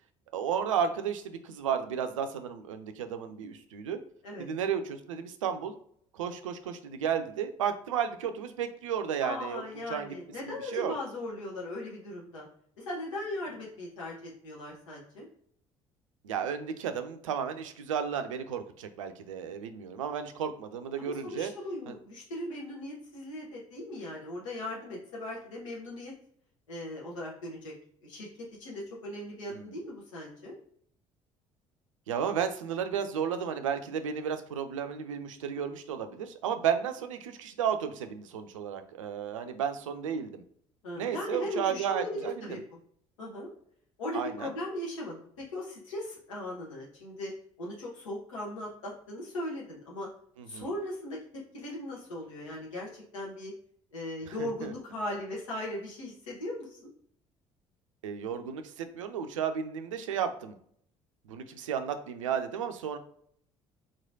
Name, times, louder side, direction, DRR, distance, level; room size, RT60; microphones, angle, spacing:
voice 1, 0.3-4.0 4.4-5.7 6.1-9.6 9.9-10.1 10.6-10.9 16.2-21.5 21.9-22.0 29.5-29.7 32.1-40.4 41.0-42.6 44.1-44.5 50.4-50.7 54.3-54.7 58.0-60.6 61.3-63.0, right 8 dB, 75° right, 8 dB, 0.4 m, -33 dB
voice 2, 9.2-12.5 12.8-15.3 21.0-26.1 26.7-27.7 28.0-28.3 28.6-30.5 40.8-42.6 43.2-43.5 44.0-47.3 47.6-50.1 50.5-51.2 51.5-53.5 53.9-56.9, left 1 dB, 75° left, -4 dB, 1.2 m, -38 dB
3.8 x 3.1 x 2.6 m, 0.66 s
figure-of-eight pair, 55°, 17 cm